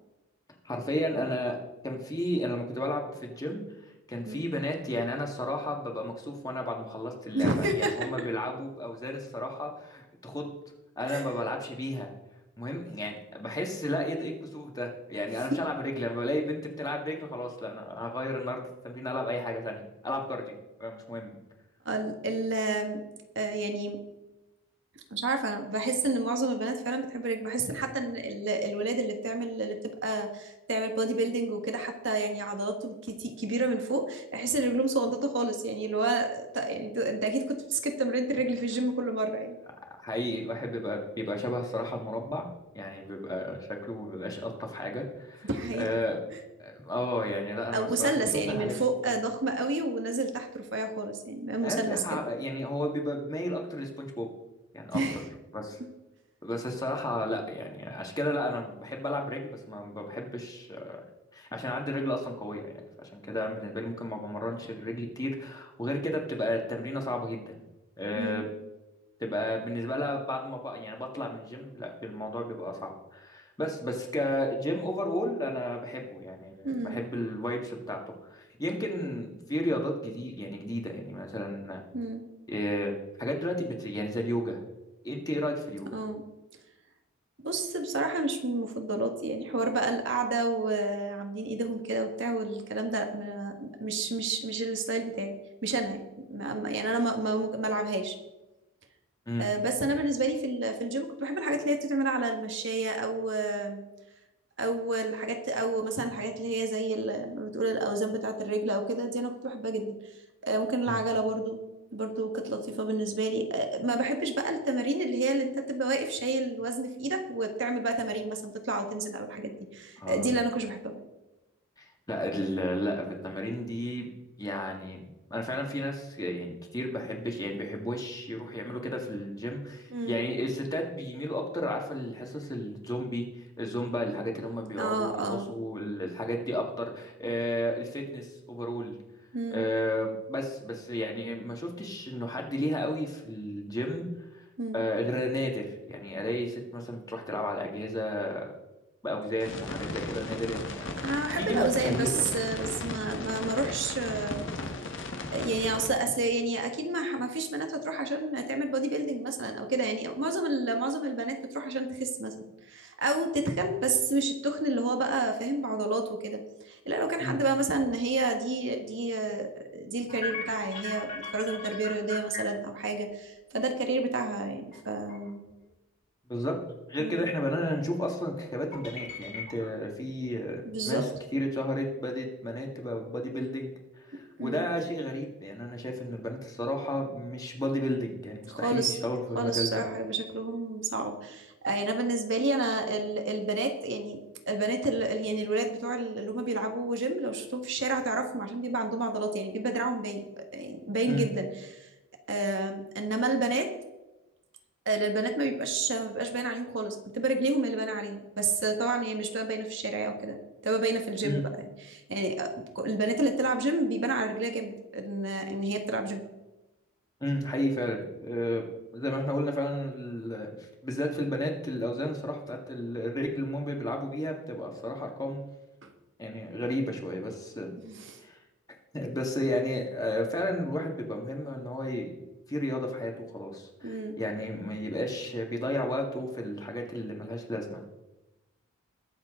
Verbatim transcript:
حرفيا انا كان في انا لما كنت بلعب في الجيم كان في بنات، يعني انا الصراحه ببقى مكسوف وانا بعد ما خلصت اللعبه، يعني هما بيلعبوا باوزان الصراحه تخط، انا ما بلعبش بيها. مهم يعني بحس لا، ايه ده، ايه الكسوف ده؟ يعني انا مش هلعب رجل، لما بلاقي بنت بتلعب رجل خلاص لا، انا هغير النهارده التمرين، العب اي حاجه تانية، العب كارديو مش مهم. ال ال- آه، يعني مش عارفة، أنا بحس إن معظم البنات فعلا بتحب الرجل. بحس إن حتى إن ال- الولاد اللي بتعمل اللي بتبقى تعمل بودي بيلدينج وكده، حتى يعني عضلاتهم كتي- كبيرة من فوق، أحس إن رجلهم صغنططة خالص. يعني اللي هو ت- يعني أنت أنت أكيد كنت بتسكيب تمرينة الرجل في الجيم كل مرة يعني. حقيقي الواحد بيبقى بيبقى شبه الصراحه المربع، يعني بيبقى شكله ما بيبقاش الطف حاجه. دي حقيقة. اه. آه، يعني لا انا أو الصراحه مثلث، بشوف يعني من الحاجات فوق ضخم قوي ونازل تحت رفيع خالص، يعني بقى آه، مثلث كده. ع- يعني هو بيبقى مايل اكتر لسبونج بوب، يعني اكتر بس. بس الصراحه لا، يعني عشان كده لا، انا بحب العب رجل بس ما ما بحبش، عشان عندي الرجل اصلا قويه يعني، فعشان كده أنا بالنسبه لي ممكن ما بمرنش الرجل كتير. وغير كده بتبقى التمرينه صعبه جدا. أه، مم. بتبقى بالنسبه لها بعد ما بق... يعني بطلع من الجيم لا الموضوع بيبقى صعب. بس بس كجيم اوفر وول انا بحبه، يعني مم. بحب الفايبس بتاعته. يمكن في رياضات جديد يعني جديده، يعني مثلا مم. أه حاجات دلوقتي بت... يعني زي اليوجا. انت ايه رايك في اليوجا؟ اه، بص بصراحة مش من مفضلاتي. يعني حوار بقى القعدة وعاملين ايدهم كده وبتاع والكلام ده، لا، ما- مش مش مش الستايل بتاعي، مش انا يعني. ما ما- يعني انا ما ما ما العبهاش. امم. آه، بس انا بالنسبة لي في ال- في الجيم كنت بحب الحاجات اللي هي بتتعمل على المشاية، او آه، او الحاجات، او مثلا الحاجات اللي هي زي ال- ما بتقول الاوزان بتاعة الرجل او كده، دي انا كنت بحبها جدا. آه، ممكن العجلة برضو برضو كانت لطيفة بالنسبة لي. آه، ما بحبش بقى التمارين اللي هي اللي انت تبقى واقف شايل وزن في ايدك وبتعمل بقى تمارين مثلا تطلع او تنزل او الحاجات دي. آه، دي اللي اه. انا كنتش بحبها. لا ال- لا في التمارين دي، يعني انا فعلا في ناس يعني كتير بحبش، يعني بيحبوش يروحوا يعملوا كده في الجيم. امم. يعني الستات بيميلوا اكتر، عارفه الحصص الزومبي، الزومبا، الحاجات اللي هم اه، بيقعدوا اه. يرقصوا ال- الحاجات دي اكتر. آه الفيتنس اوفرول. امم. آه بس بس يعني ما شفتش انه حد ليها قوي في الجيم. امم. آه غير نادر، يعني الاقي ست مثلا بتروح تلعب على اجهزه باوزان وحاجات زي كده، نادر يعني. انا في بحب جيمات الاوزان، كويسه. بس بس ما ما ما اروحش. يعني اصل اصل يعني اكيد ما ما فيش بنات هتروح عشان تعمل بودي بيلدينج مثلا او كده. يعني معظم ال- معظم البنات بتروح عشان تخس مثلا او تتخن، بس مش التخن اللي هو بقى فاهم بعضلات وكده. الا لو كان حد بقى مثلا ان هي دي دي دي الكارير بتاعها، يعني هي متخرجه من تربيه رياضيه مثلا او حاجه، فده الكارير بتاعها يعني. ف بالظبط. غير كده مم. احنا بقينا نشوف اصلا كباتن بنات، يعني انت في ناس بالظبط. كتير اتشهرت بدت بنات تبقى بادي بيلدينج. مم. وده شيء غريب، يعني انا شايف ان البنات الصراحة مش بادي بيلدينج، يعني مستحيل خالص يشتغلوا في خالص المجال ده. بصراحة هيبقى شكلهم صعب. آه، يعني أنا بالنسبة لي أنا ال- البنات، يعني البنات ال- ال- يعني الولاد بتوع ال- اللي هم بيلعبوا جيم، لو شفتهم في الشارع هتعرفهم عشان بيبقى عندهم عضلات، يعني بيبقى دراعهم باين، يعني باين امم. جدا. آه إنما البنات، آه، البنات ما بيبقاش ما بيبقاش باين عليهم خالص، بتبقى رجليهم اللي باينة عليهم بس. طبعا هي مش بتبقى باينة في الشارع أو كده، بتبقى باينة في الجيم امم. بقى يعني. يعني آه، البنات اللي بتلعب جيم بيبان على رجليها جامد إن إن هي بتلعب جيم. امم. حقيقي فعلا. آه، زي ما احنا قلنا فعلا ال... بالذات في البنات الاوزان الصراحة بتاعت الرجل اللي هم بيلعبوا بيها بتبقى الصراحة ارقام يعني غريبة شوية. بس بس يعني آه، فعلا الواحد بيبقى مهم ان هو ي... في رياضة في حياته وخلاص، مم. يعني ما يبقاش بيضيع وقته في الحاجات اللي ملهاش لازمة.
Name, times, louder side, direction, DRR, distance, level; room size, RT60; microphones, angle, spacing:
voice 1, 0.6-1.6 1.8-10.5 11.0-12.1 12.6-20.5 20.8-21.4 40.0-42.5 42.7-45.5 45.8-46.2 46.6-48.7 49.0-49.1 51.5-54.3 54.7-55.0 55.5-55.8 56.4-61.0 61.3-62.7 63.0-67.6 68.0-68.4 69.2-81.8 82.5-84.6 85.0-86.0 99.3-99.5 110.9-111.0 120.0-120.3 121.8-124.1 124.4-138.9 139.5-144.4 144.7-148.5 149.0-151.1 151.4-152.2 167.2-167.4 176.3-176.6 176.9-183.7 184.0-189.8 201.1-201.2 211.2-211.4 217.2-218.6 218.9-225.4 226.2-227.7 228.2-228.4 228.9-232.2 232.5-237.9, left 1 dB, 15° left, 2 dB, 1.8 m, -33 dB
voice 2, 7.3-8.1 11.1-11.2 21.8-23.1 23.3-24.0 25.1-39.6 45.4-45.9 46.3-46.4 47.7-52.2 54.9-55.3 68.1-68.4 76.6-77.0 81.9-82.2 85.9-86.3 87.4-95.3 95.6-98.1 99.4-103.8 104.6-109.9 110.4-111.6 111.9-121.0 129.9-130.2 134.8-135.5 139.3-139.6 144.6-144.8 151.0-154.5 155.3-162.4 162.7-175.4 177.0-177.2 180.6-181.1 184.4-184.7 188.5-189.0 189.3-194.2 194.5-200.2 200.5-201.9 202.3-203.7 204.8-210.4 210.6-216.2 225.8-225.9 227.8-228.2 233.8-234.2, right 2 dB, 55° right, 5 dB, 1.7 m, -30 dB
sound 1, 149.4-155.9, left 2 dB, 55° left, 1.4 m, -37 dB
sound 2, 170.0-172.8 174.7-174.8 175.1-175.5 178.7-179.9 180.3-180.4 181.0-181.4, left 4 dB, 35° left, 2.8 m, -38 dB
22.0 x 7.3 x 3.8 m, 1.0 s
head